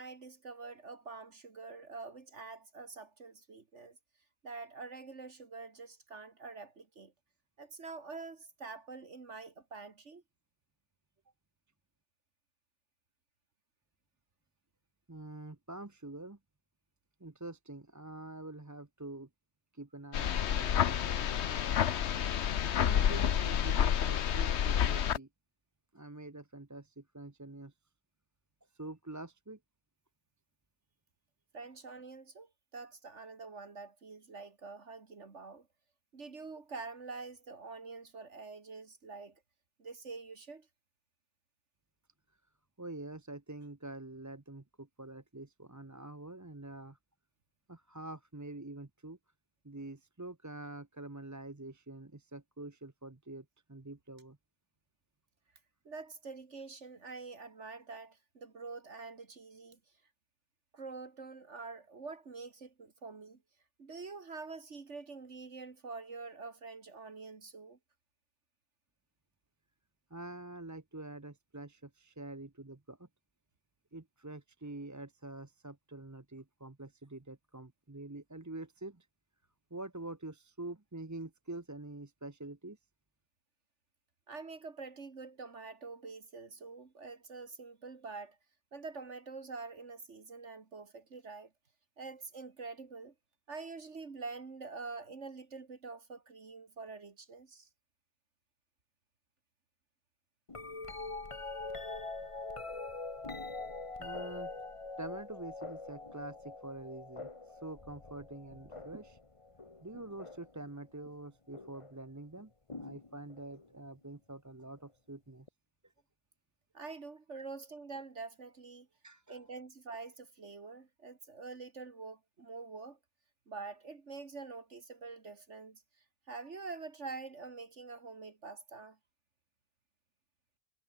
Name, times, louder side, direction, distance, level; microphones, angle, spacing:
voice 1, 0.0-4.0 4.4-7.1 7.6-10.2 31.5-35.7 36.1-39.4 39.8-40.7 55.8-59.8 60.7-63.4 63.8-67.8 84.3-88.4 88.7-91.5 92.0-93.1 93.5-97.7 116.7-118.9 119.3-123.0 123.5-125.8 126.3-129.0, right 4 dB, 65° right, 2.3 m, -46 dB
voice 2, 15.1-16.4 17.2-19.3 19.7-21.1 22.6-25.3 25.9-27.7 28.7-29.6 42.8-47.0 47.7-49.2 49.6-54.4 70.1-73.1 73.9-79.1 79.7-82.8 104.0-104.5 105.0-109.2 109.8-112.5 112.8-115.5 115.8-115.9 119.0-119.4, right 2 dB, 15° right, 0.9 m, -46 dB
sound 1, 20.1-25.2, left 9 dB, 65° left, 1.1 m, -29 dB
sound 2, 100.5-110.6 111.5-112.0 112.7-113.7 115.5-115.6, left 3 dB, 25° left, 1.5 m, -44 dB
omnidirectional pair, 1.3 m